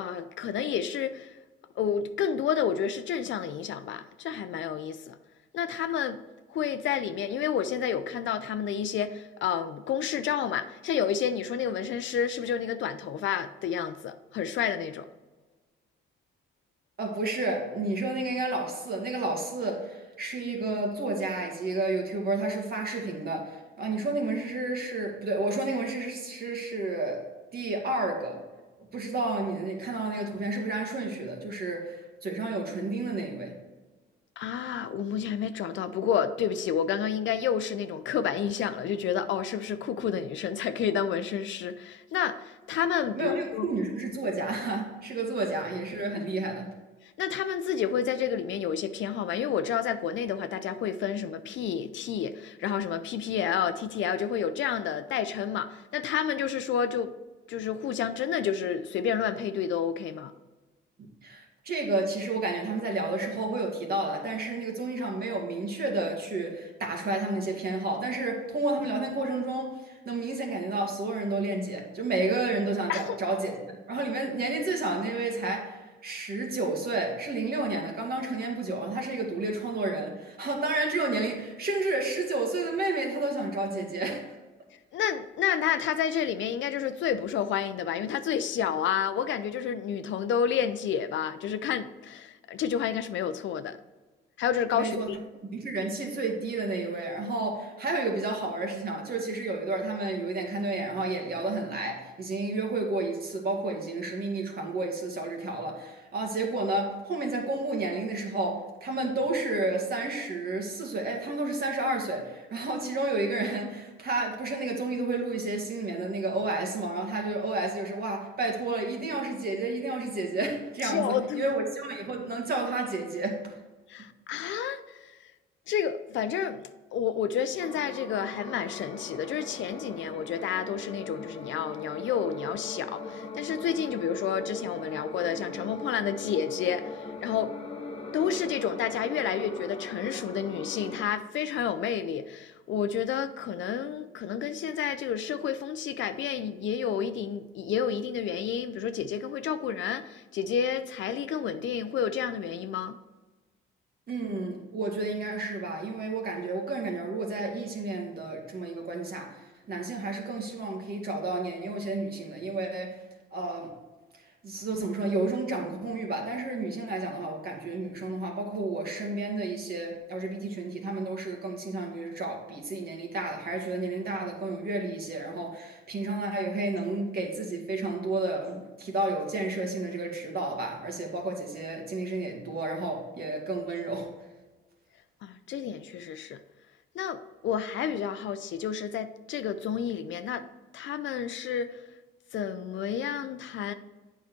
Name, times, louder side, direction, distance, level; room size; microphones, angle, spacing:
voice 1, 0.0-1.4 1.8-5.2 5.5-6.2 6.5-15.1 34.4-43.7 46.1-46.2 47.2-57.1 57.5-60.3 72.9-73.2 84.9-93.8 94.4-95.2 120.8-121.5 123.9-125.3 125.7-137.5 138.1-152.9 185.2-186.4 186.9-190.5 190.7-191.7 192.3-193.7, left 8 dB, 70° left, 0.6 m, -30 dB
voice 2, 17.0-27.3 27.5-28.4 28.8-33.5 43.1-46.7 61.2-84.3 94.7-95.1 95.5-123.5 154.1-162.9 163.3-163.7 164.4-184.1, right 2 dB, 50° right, 1.9 m, -31 dB
sound 1, 127.6-141.0, left 3 dB, 30° left, 0.9 m, -40 dB
8.3 x 4.9 x 4.4 m
cardioid pair, 90°, 20 cm